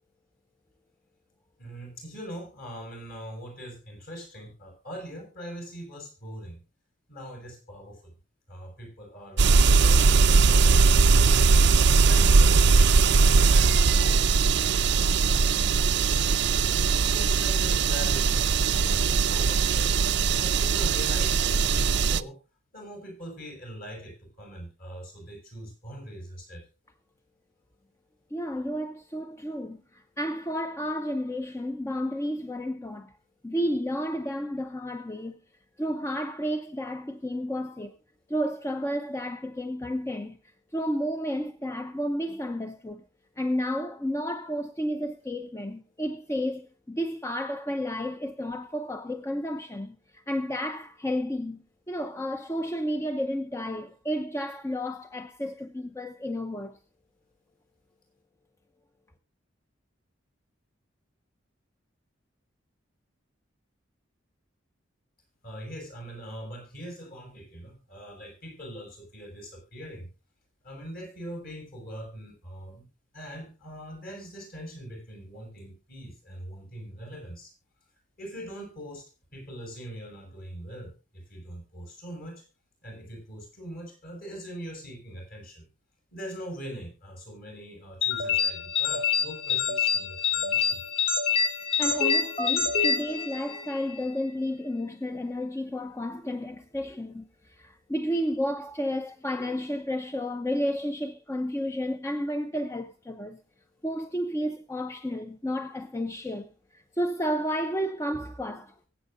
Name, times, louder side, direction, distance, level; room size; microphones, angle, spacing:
voice 1, 1.6-6.6 7.1-8.1 8.5-11.5 12.1-16.7 17.1-20.0 20.4-22.4 22.7-26.7 65.4-70.1 70.6-72.9 73.1-77.5 78.2-79.0 79.3-82.4 82.8-85.7 86.1-90.8, equal, 45° left, 6.3 m, -42 dB
sound 1, 9.4-22.2, right 4 dB, 55° right, 0.5 m, -20 dB
voice 2, 28.3-33.2 33.4-35.4 35.8-38.0 38.3-40.4 40.7-43.0 43.4-56.8 91.8-103.4 103.8-108.8, equal, 15° left, 0.6 m, -32 dB
sound 2, 88.0-93.8, left 6 dB, 30° left, 1.5 m, -26 dB
24.0 x 8.2 x 2.6 m
head